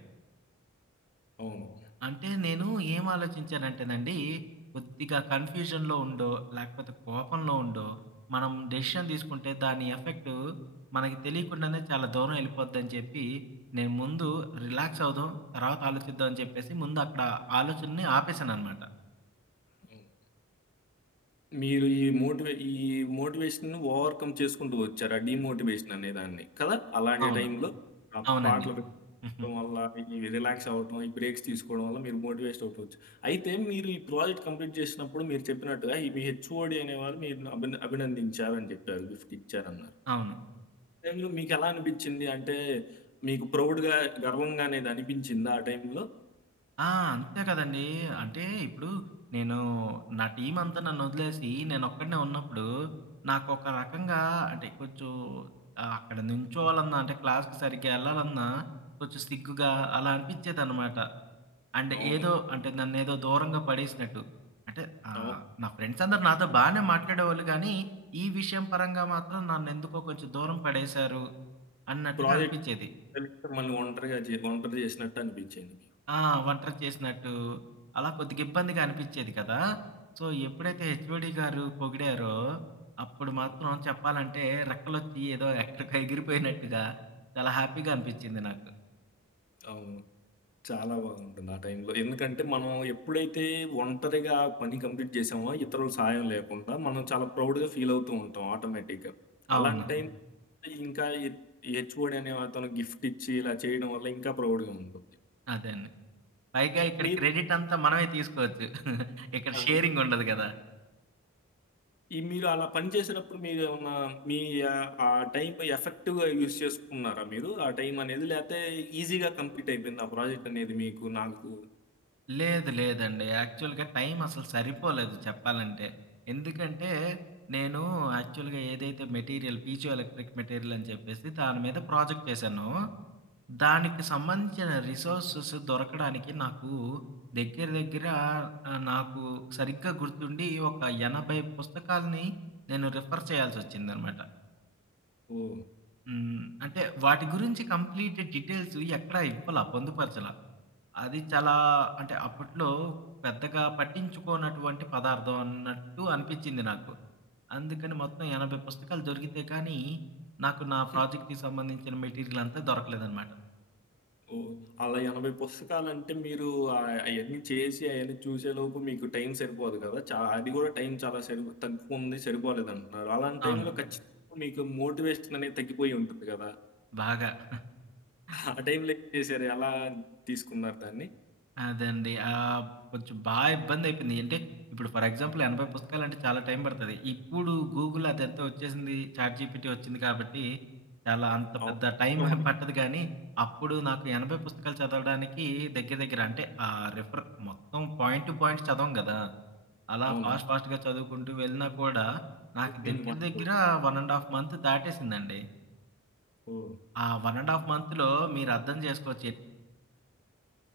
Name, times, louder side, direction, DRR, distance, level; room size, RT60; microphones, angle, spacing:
voice 1, 1.4-1.9 19.9-20.1 21.5-27.7 28.1-28.8 29.4-39.9 41.0-42.8 43.2-46.1 61.9-62.2 65.1-65.4 72.1-72.5 73.1-75.8 89.6-90.0 90.6-99.1 99.5-100.1 100.6-105.0 107.0-107.2 109.5-109.8 112.1-121.7 145.3-145.7 160.9-161.0 164.3-173.9 174.3-176.6 178.3-181.1 191.6-191.7 192.2-192.4 200.1-200.4 202.8-203.5 206.5-206.8, left 3 dB, 40° left, 13 dB, 0.8 m, -32 dB
voice 2, 2.0-4.4 4.7-8.0 8.3-10.5 10.9-13.4 13.7-18.8 27.2-27.5 28.2-28.7 29.2-29.5 40.1-40.4 46.8-49.0 49.3-52.9 53.2-55.5 55.8-58.6 59.0-61.1 61.7-64.2 64.8-67.8 68.1-71.3 71.9-72.8 76.1-77.6 77.9-79.8 80.2-82.6 83.0-86.9 87.3-88.6 99.5-99.9 105.5-105.9 106.5-110.5 122.3-125.9 126.3-127.2 127.5-132.9 133.5-137.0 137.3-142.3 142.7-144.1 146.1-150.3 150.9-152.9 153.2-156.9 157.5-160.0 160.4-163.3 173.4-173.7 176.9-177.6 178.3-178.4 181.6-184.4 184.7-190.6 191.0-193.1 193.4-199.3 199.9-202.2 202.5-205.5 206.9-209.3, right 3 dB, 80° right, 9 dB, 1.6 m, -31 dB
28.0 x 23.5 x 6.9 m, 1.1 s
head